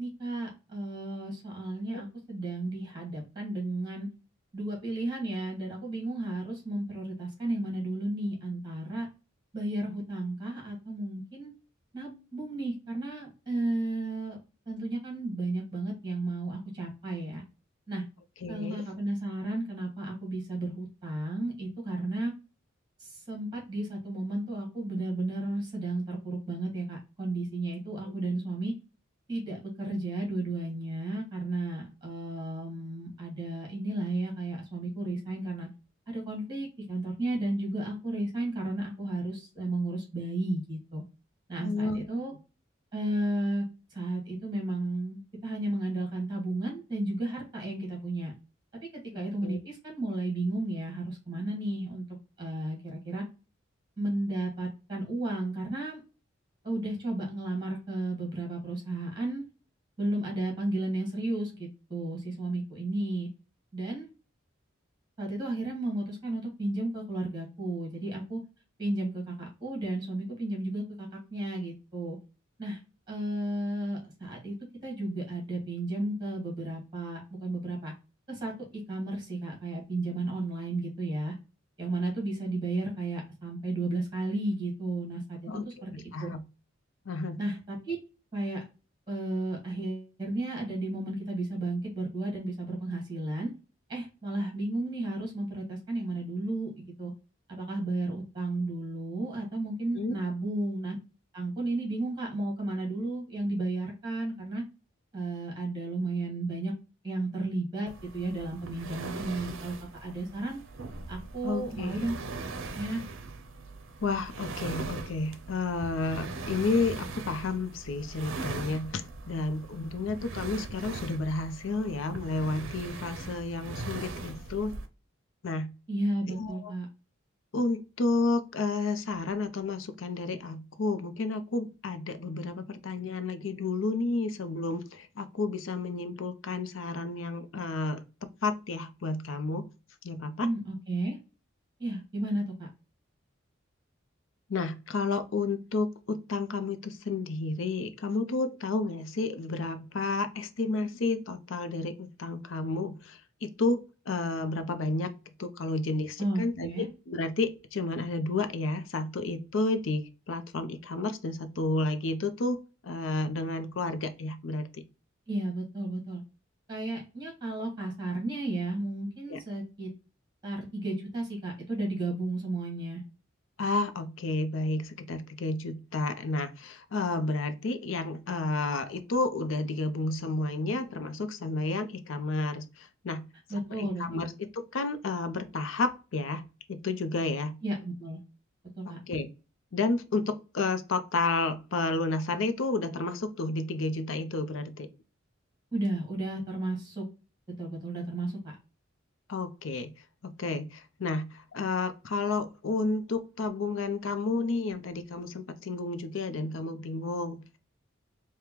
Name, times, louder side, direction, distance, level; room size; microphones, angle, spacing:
voice 1, 0.0-4.1 4.5-9.1 9.5-11.5 11.9-14.4 14.7-17.4 17.9-18.0 18.5-22.3 23.0-28.7 29.3-35.7 36.1-41.0 41.5-42.3 42.9-43.6 43.9-48.3 48.9-52.0 52.4-53.2 54.0-56.0 56.6-59.4 60.0-63.3 63.7-64.1 65.2-68.4 68.8-72.2 72.6-72.8 73.1-74.5 74.8-77.9 78.3-81.3 81.8-85.4 85.6-85.9 86.2-86.3 87.4-87.9 88.3-88.6 89.1-93.5 93.9-97.1 97.5-101.0 101.3-104.6 105.1-106.7 107.0-109.7 110.0-110.6 111.1-112.1 112.7-113.0 125.9-126.8 140.4-141.2 141.8-142.7 156.2-156.9 165.3-166.2 166.7-169.9 170.4-173.0 183.5-184.3 187.6-188.2 188.8-189.0 195.7-197.0 197.6-198.3, right 2 dB, 20° right, 1.7 m, -33 dB
voice 2, 18.4-18.8 28.0-28.1 41.6-42.1 49.1-49.6 85.5-85.6 85.9-86.4 87.1-87.4 99.9-100.2 111.4-112.0 114.0-124.7 125.4-125.7 126.4-126.7 127.5-138.0 138.4-139.6 140.0-140.5 144.5-155.1 155.4-164.7 169.3-169.4 173.6-183.2 183.8-186.4 186.7-187.5 188.9-189.3 189.7-194.9 199.3-199.9 200.2-207.4, left 3 dB, 70° left, 0.6 m, -31 dB
sound 1, 107.9-124.9, right 3 dB, 75° right, 0.6 m, -40 dB
5.0 x 2.2 x 2.9 m
head